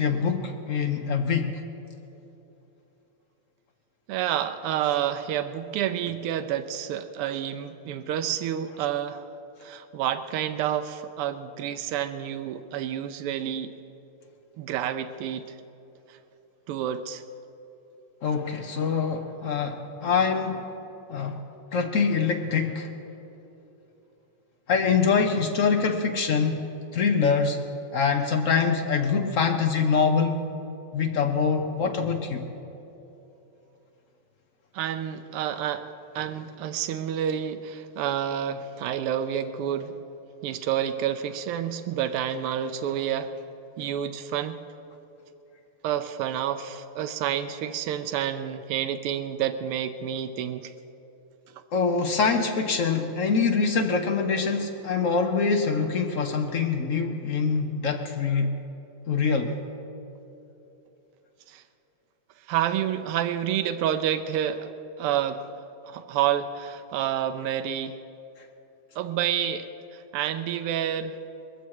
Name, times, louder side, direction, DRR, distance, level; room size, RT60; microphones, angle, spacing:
voice 1, 0.0-1.6 18.2-20.6 21.1-21.4 21.7-22.9 24.7-27.6 27.9-30.5 30.9-32.5 36.2-36.3 51.7-58.6 59.1-59.5, left 5 dB, 80° left, 5 dB, 0.7 m, -24 dB
voice 2, 4.1-9.2 9.6-13.7 14.6-15.5 16.1-16.2 16.7-17.2 34.7-35.9 36.1-40.0 40.4-43.3 43.8-44.6 45.8-50.7 61.5-61.6 62.5-65.5 65.8-68.0 69.0-71.2, right 10 dB, 90° right, 9 dB, 1.5 m, -29 dB
20.5 x 15.0 x 4.7 m, 3.0 s
omnidirectional pair, 2.4 m